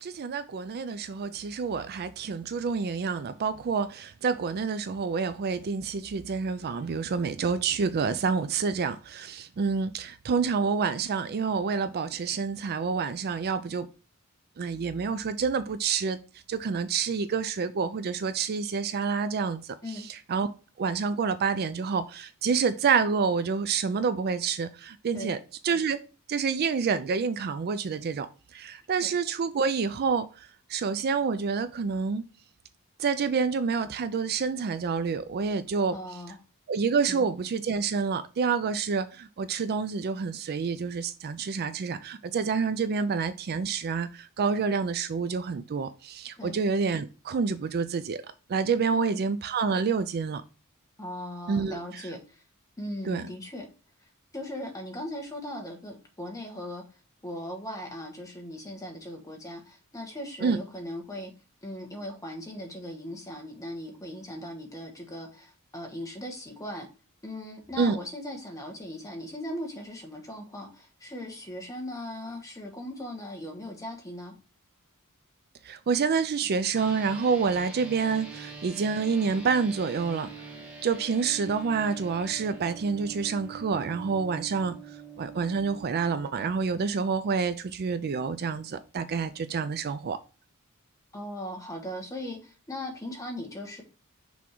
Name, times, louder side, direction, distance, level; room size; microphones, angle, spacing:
voice 1, 0.0-13.9 14.6-16.2 16.5-20.5 20.8-25.4 25.6-28.3 28.5-30.3 30.7-32.2 33.0-36.0 36.7-48.2 48.5-50.4 51.5-51.8 53.0-53.3 60.4-60.6 67.8-68.0 75.6-80.3 80.8-84.8 85.2-90.2, right 5 dB, 45° right, 0.4 m, -28 dB
voice 2, 35.9-36.4 37.1-37.2 46.4-46.6 48.9-49.2 51.0-52.4 52.8-53.7 54.3-56.8 57.2-61.3 61.6-66.9 67.2-74.3 91.1-93.8, left 1 dB, 15° left, 1.3 m, -38 dB
sound 1, 76.7-86.2, right 5 dB, 5° right, 1.4 m, -44 dB
6.1 x 3.5 x 4.4 m
head